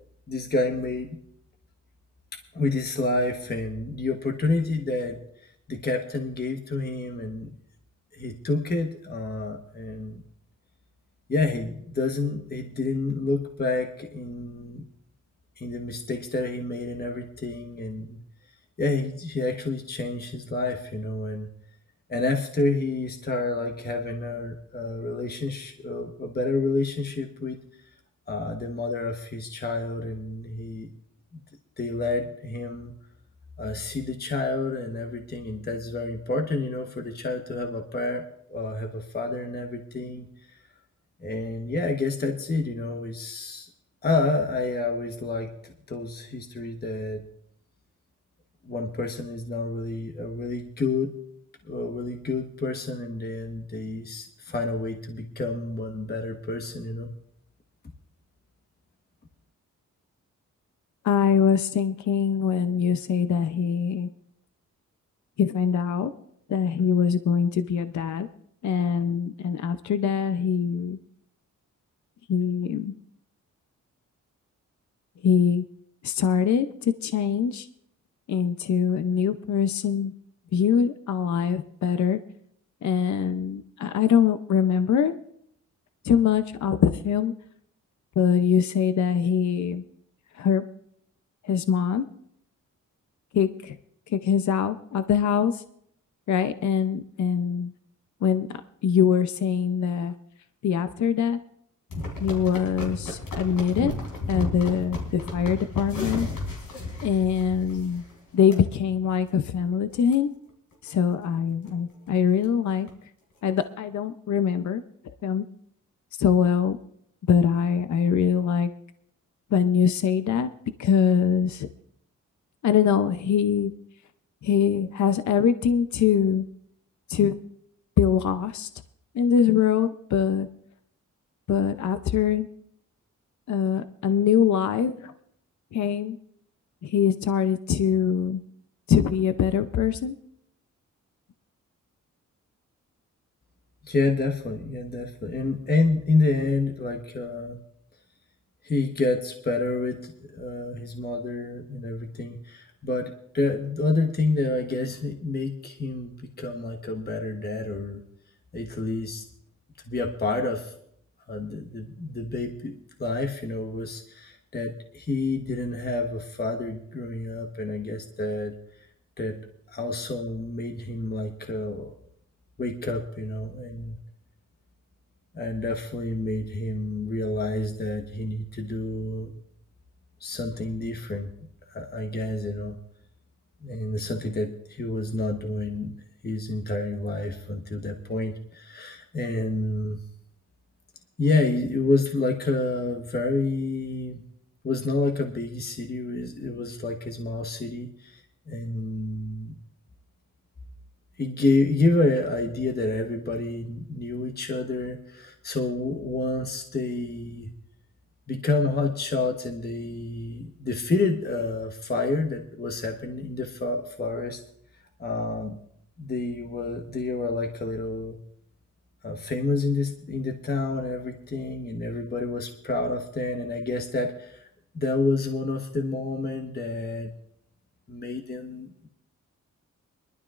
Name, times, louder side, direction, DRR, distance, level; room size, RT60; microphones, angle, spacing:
voice 1, 0.3-1.2 2.5-7.5 8.1-10.2 11.3-14.8 15.6-18.2 18.8-21.5 22.1-27.6 28.3-30.9 31.8-32.9 33.6-38.2 38.5-40.6 41.2-43.7 44.0-47.2 48.7-51.1 51.7-57.1 143.8-147.6 148.6-158.0 158.5-159.2 159.9-160.7 161.3-168.6 169.2-169.4 169.7-171.9 172.6-174.0 175.3-179.3 180.2-181.3 181.7-182.8 183.6-186.0 186.2-190.0 191.2-194.2 194.6-198.2 198.5-199.5 201.2-207.5 208.3-214.4 215.0-215.6 216.0-218.2 219.0-224.5 224.7-227.1 227.9-228.9, left 3 dB, 30° left, 3 dB, 1.2 m, -29 dB
voice 2, 61.0-64.1 65.4-66.1 66.5-68.3 68.6-71.0 72.3-72.9 75.2-75.6 76.0-77.7 78.3-80.1 80.5-82.2 82.8-85.1 86.0-87.3 88.2-89.8 90.4-90.6 91.4-92.0 93.3-93.8 94.1-95.6 96.3-97.7 98.2-98.5 98.8-100.1 100.6-101.4 102.2-103.9 104.3-106.3 107.0-108.0 108.3-110.3 110.8-112.9 113.4-114.8 115.2-115.4 116.2-116.8 117.3-118.7 119.5-120.5 120.8-121.7 122.6-123.7 124.4-126.5 127.1-127.3 128.0-128.7 129.1-130.5 131.5-132.5 133.5-135.1 135.7-136.2 136.8-138.4 138.9-140.2, left 8 dB, 65° left, 11 dB, 0.6 m, -23 dB
sound 1, 101.9-108.1 108.5-108.6 109.1-109.3 109.7-109.8 110.1-110.2 110.7-110.9 111.3-111.4 111.7-111.8 112.1-112.9 113.5-113.6, left 2 dB, 90° left, 3.4 m, -33 dB
22.5 x 12.0 x 2.5 m, 0.69 s
cardioid pair, 100°, 31 cm